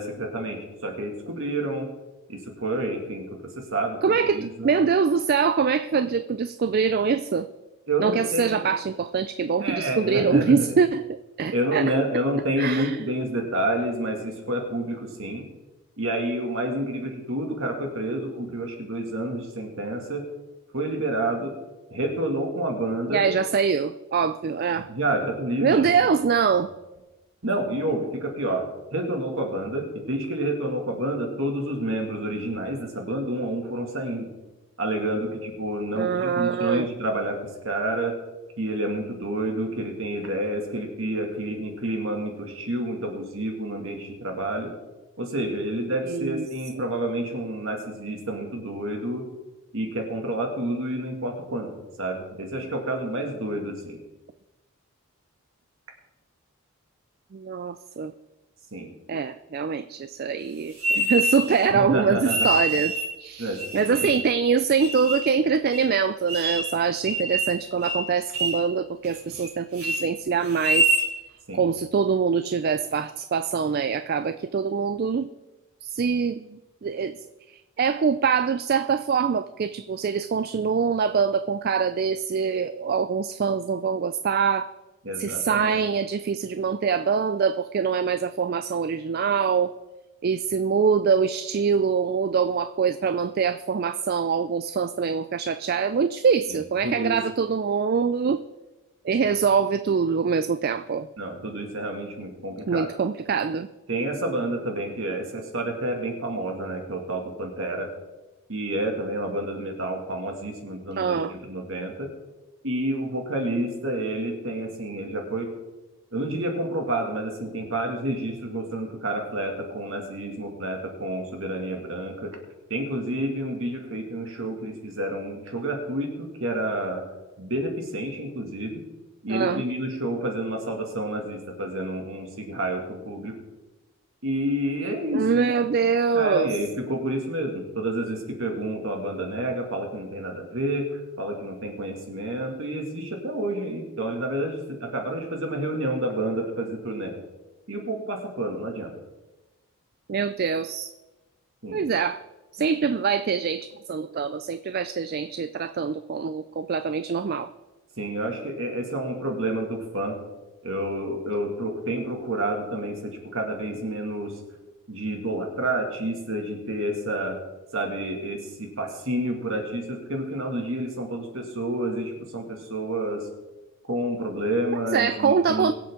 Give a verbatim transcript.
secretamente. Só que aí descobriram, isso foi, enfim, foi processado. Como é que, meu Deus do céu, como é que descobriram isso? Eu não, não que essa seja a parte importante, que bom que descobriram isso. eu, não, eu não tenho muito bem os detalhes, mas isso foi a público, sim. E aí, o mais incrível de tudo, o cara foi preso, cumpriu acho que dois anos de sentença, foi liberado, retornou com a banda. E aí já saiu, óbvio, é. Já, tá tudo livre. Meu Deus, não! Não, e ouve, fica pior. Retornou com a banda, e desde que ele retornou com a banda, todos os membros originais dessa banda, um a um, foram saindo. Alegando que, tipo, não tinha condições de trabalhar com esse cara, que ele é muito doido, que ele tem ideias, que ele cria um clima muito hostil, muito abusivo no ambiente de trabalho. Ou seja, ele deve Isso. ser, assim, provavelmente um narcisista muito doido e quer controlar tudo e não importa o quanto, sabe? Esse acho que é o caso mais doido, assim. Nossa. Sim. É, realmente, isso aí supera algumas histórias. É. Mas assim, tem isso em tudo que é entretenimento, né? Eu só acho interessante quando acontece com banda, porque as pessoas tentam desvencilhar mais. Sim. Como se todo mundo tivesse participação, né? E acaba que todo mundo se é culpado de certa forma, porque tipo, se eles continuam na banda com um cara desse, alguns fãs não vão gostar. Exatamente. Se saem, é difícil de manter a banda porque não é mais a formação original. E se muda o estilo, muda alguma coisa para manter a formação, alguns fãs também vão ficar chateados. É muito difícil. Como é que agrada todo mundo e resolve tudo ao mesmo tempo? Não, tudo isso é realmente muito complicado. Muito complicado. Tem essa banda também, que essa história até é bem famosa, né? Que é o tal do Pantera, que é também uma banda de metal famosíssima dos anos ah. oitenta e noventa. E o vocalista, ele tem assim, ele já foi, eu não diria comprovado, mas assim, tem vários registros mostrando que o cara fleta com nazismo, fleta com soberania branca. Tem inclusive um vídeo feito em um show que eles fizeram, um show gratuito, que era beneficente, inclusive, e ele termina o show fazendo uma saudação nazista, fazendo um, um Sieg Heil pro público. E é isso. Meu Deus! É, ficou por isso mesmo. Todas as vezes que perguntam, a banda nega, fala que não tem nada a ver, fala que não tem conhecimento, e existe até hoje. Então, eles, na verdade, acabaram de fazer uma reunião da banda para fazer turnê. E o povo passa pano, não adianta. Meu Deus. Sim. Pois é. Sempre vai ter gente passando pano, sempre vai ter gente tratando como completamente normal. Sim, eu acho que esse é um problema do fã. Eu, eu tenho procurado também ser tipo, cada vez menos de idolatrar artistas, de ter essa, sabe, esse fascínio por artistas, porque no final do dia eles são todas pessoas e tipo, são pessoas com problemas. É, conta com,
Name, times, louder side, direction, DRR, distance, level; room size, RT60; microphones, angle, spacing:
voice 1, 0.0-1.9 2.3-4.7 7.9-8.7 9.6-10.7 11.5-15.5 16.0-20.2 20.7-21.5 21.9-23.2 24.9-26.1 27.4-34.3 34.8-38.2 38.6-44.7 45.2-49.3 49.7-51.7 52.0-54.0 58.7-58.9 61.7-62.5 63.4-64.1 71.5-71.6 85.0-85.8 96.5-97.2 99.2-99.3 101.2-102.9 103.9-107.9 108.5-112.1 112.6-115.5 116.1-122.4 122.7-127.0 127.4-128.8 129.2-133.4 134.2-135.7 136.1-147.1 147.7-148.9 151.6-151.8 158.0-160.2 160.6-164.3 164.9-167.4 167.7-173.3 173.9-175.7, right 1 dB, 60° right, 2 dB, 2.3 m, -29 dB
voice 2, 4.0-7.5 8.0-11.8 12.6-13.0 23.1-24.9 25.6-26.7 35.9-36.8 46.1-46.4 57.3-58.1 59.1-62.9 63.2-71.0 71.5-75.3 75.8-77.1 77.8-84.7 85.2-89.7 90.2-98.4 99.0-101.1 102.7-103.7 111.0-111.3 129.3-129.6 135.1-136.5 150.1-150.9 151.7-152.2 152.5-157.5 174.9-175.7, right 6 dB, 45° right, 12 dB, 0.3 m, -24 dB
sound 1, 60.8-61.6 62.3-63.1 63.6-64.3 64.8-65.3 65.7-65.8 66.3-66.7 67.0-67.6 67.8-68.0 68.3-68.6 69.0-69.5 69.7-70.0 70.5-71.1, right 1 dB, 75° right, 3.5 m, -25 dB
22.0 x 7.9 x 3.7 m, 1.1 s
head